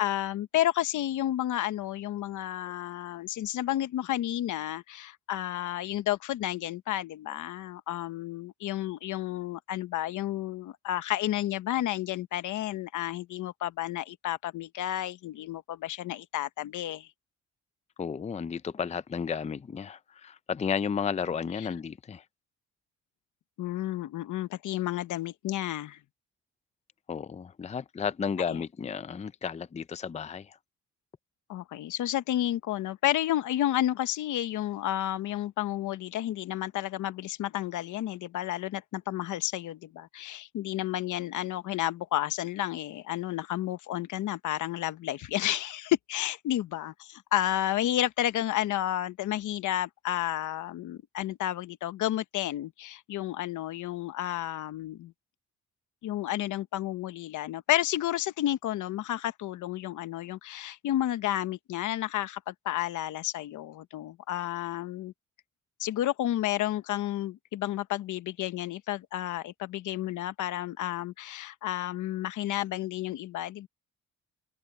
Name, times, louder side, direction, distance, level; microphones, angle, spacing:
voice 1, 0.0-17.1 21.6-21.7 23.6-26.0 28.5-28.6 31.5-55.1 56.0-65.1 65.8-73.7, left 13 dB, 80° left, 1.2 m, -31 dB
voice 2, 18.0-22.2 27.1-30.6, left 6 dB, 25° left, 0.5 m, -33 dB
cardioid pair, 90°, 30 cm